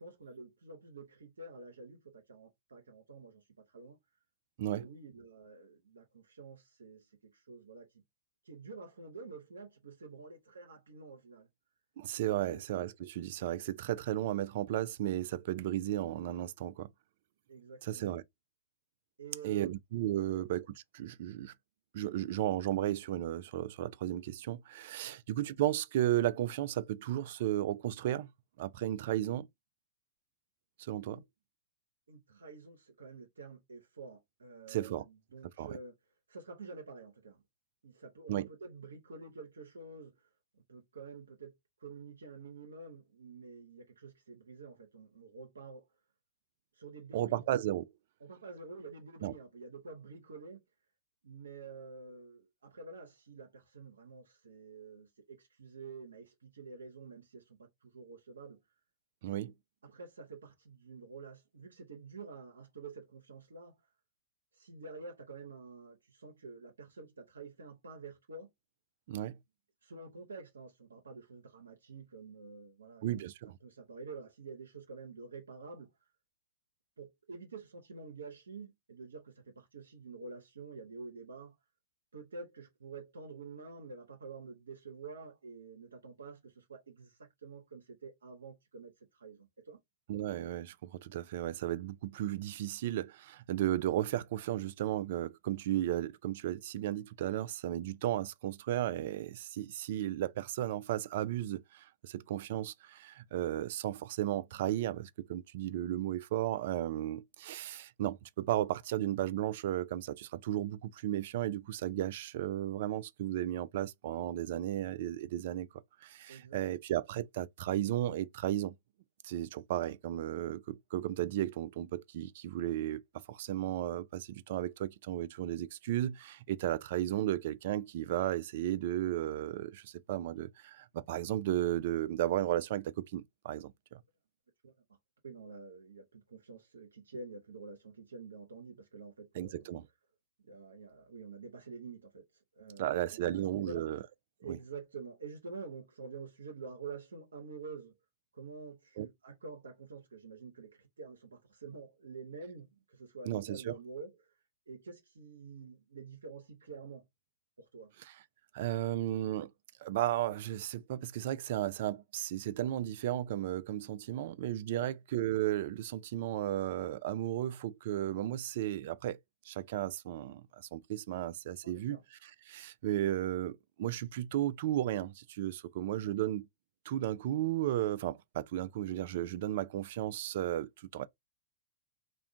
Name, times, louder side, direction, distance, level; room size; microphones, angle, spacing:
voice 1, 0.0-4.0 4.7-8.0 8.4-11.5 12.5-12.6 17.5-18.1 19.2-19.7 20.2-20.4 25.0-25.2 31.1-31.2 32.1-35.9 36.3-37.4 37.8-40.3 40.5-41.5 41.8-45.9 46.8-47.4 48.2-50.6 51.2-58.6 59.8-63.8 64.5-68.5 69.8-73.3 73.6-75.9 77.0-81.5 82.1-89.8 116.3-116.8 134.6-134.7 135.2-139.7 140.4-142.3 142.6-143.9 144.4-148.0 148.3-154.3 154.7-157.0 157.6-157.9 164.7-164.9 171.6-172.0 176.0-176.3, right 4 dB, 85° right, 0.8 m, -48 dB
voice 2, 12.0-16.9 17.8-18.2 19.4-20.7 20.9-21.5 21.9-28.3 28.6-29.5 30.8-31.2 34.7-35.0 35.6-35.8 38.3-38.5 47.1-47.8 49.2-49.3 59.2-59.5 69.1-69.4 73.0-73.6 90.1-115.7 116.0-118.7 119.2-123.0 123.3-134.0 139.3-139.9 142.8-144.0 144.5-144.6 149.0-149.1 153.3-153.7 158.0-158.1 158.5-159.5 159.8-169.2 169.5-170.4 170.7-176.5 176.9-181.0, right 13 dB, 60° right, 0.3 m, -34 dB
2.4 x 2.2 x 3.7 m
hypercardioid pair, 115°, 0 cm